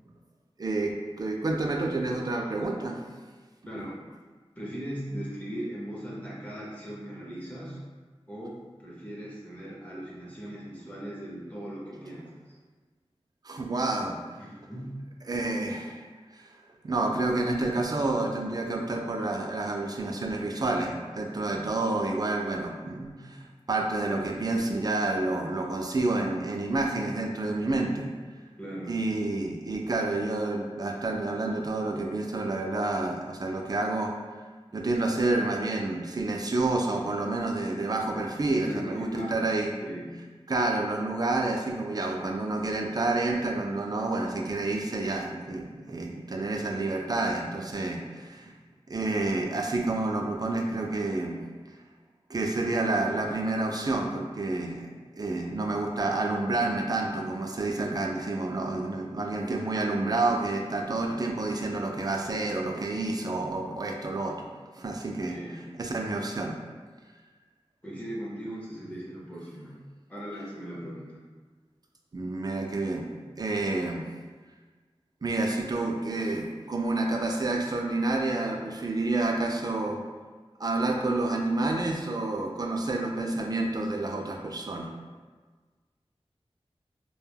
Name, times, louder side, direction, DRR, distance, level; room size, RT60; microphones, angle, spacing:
voice 1, 0.6-3.0 3.7-3.8 13.4-14.2 15.3-16.0 16.3-16.5 16.8-28.1 28.9-34.1 34.7-39.7 40.5-48.5 48.9-51.5 52.3-64.5 64.8-65.4 65.8-66.6 72.1-74.0 75.2-80.0 80.6-84.9, right 2 dB, 40° right, 1 dB, 0.3 m, -29 dB
voice 2, 3.7-4.0 4.6-7.8 8.3-12.6 14.4-15.0 28.6-28.9 38.7-39.5 39.8-40.2 65.3-65.6 67.8-69.8 70.1-71.2, equal, 15° left, -6 dB, 0.6 m, -38 dB
2.2 x 2.1 x 3.2 m, 1.4 s
wide cardioid pair, 70°, 11 cm